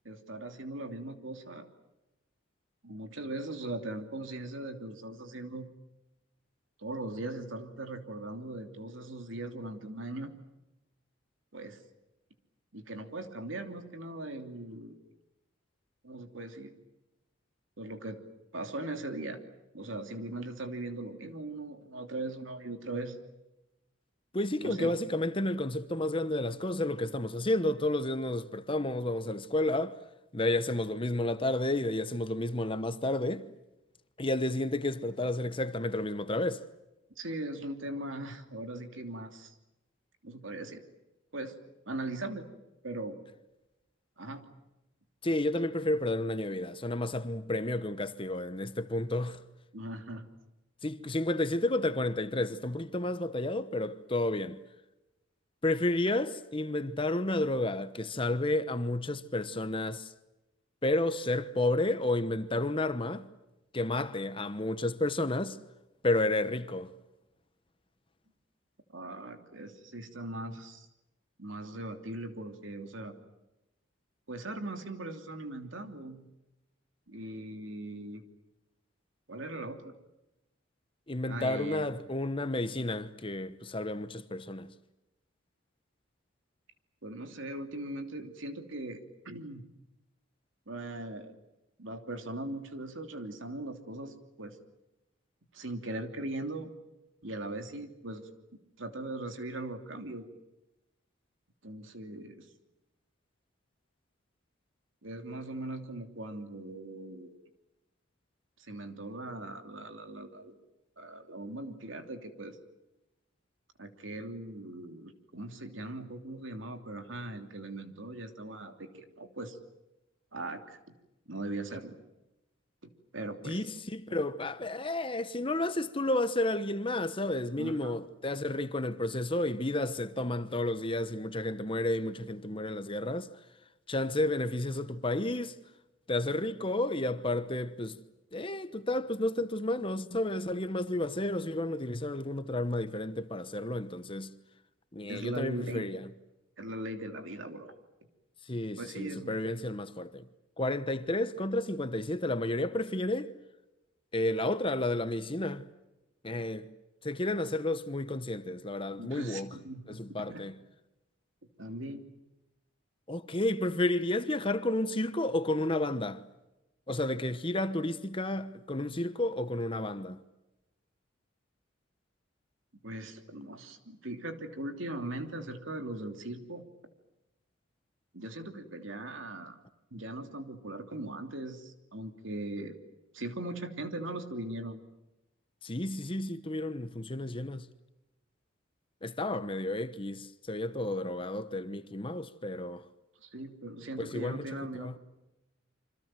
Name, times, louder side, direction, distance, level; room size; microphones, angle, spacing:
voice 1, 0.0-1.7 2.8-5.7 6.8-10.3 11.5-11.8 12.7-15.0 16.0-16.7 17.8-18.2 18.5-19.4 19.7-23.2 24.6-24.9 37.2-39.5 40.2-40.8 41.3-41.6 41.9-42.5 42.8-43.2 44.2-44.5 49.7-50.2 68.9-70.9 71.4-73.1 74.3-76.3 77.1-78.2 79.3-79.9 81.3-81.9 87.0-89.6 90.7-91.4 91.8-94.6 95.5-96.7 97.2-98.3 98.8-100.3 101.6-102.5 105.0-107.4 108.7-110.6 111.0-112.6 113.8-119.6 120.3-120.8 121.3-121.9 122.8-123.6 127.6-128.0 145.1-145.9 146.6-147.7 148.8-149.4 159.0-160.0 160.3-160.4 161.6-162.1 172.8-176.6 178.1-179.6 179.9-182.8 183.1-184.8 193.2-195.0, right 2 dB, 70° right, 3.0 m, -40 dB
voice 2, 24.3-30.0 30.3-33.5 34.2-36.7 45.2-49.4 50.8-54.6 55.6-60.1 60.8-63.3 63.7-65.6 66.0-66.9 81.1-84.7 123.5-133.3 133.9-135.6 136.1-138.0 138.3-144.3 144.9-146.1 148.5-150.2 150.6-153.3 154.1-155.7 156.2-156.7 157.0-159.6 159.9-160.5 163.1-166.2 166.9-170.2 185.6-187.7 189.0-192.8 194.0-194.5 194.7-194.9, left 1 dB, 25° left, 1.0 m, -31 dB
27.5 x 26.0 x 7.6 m
head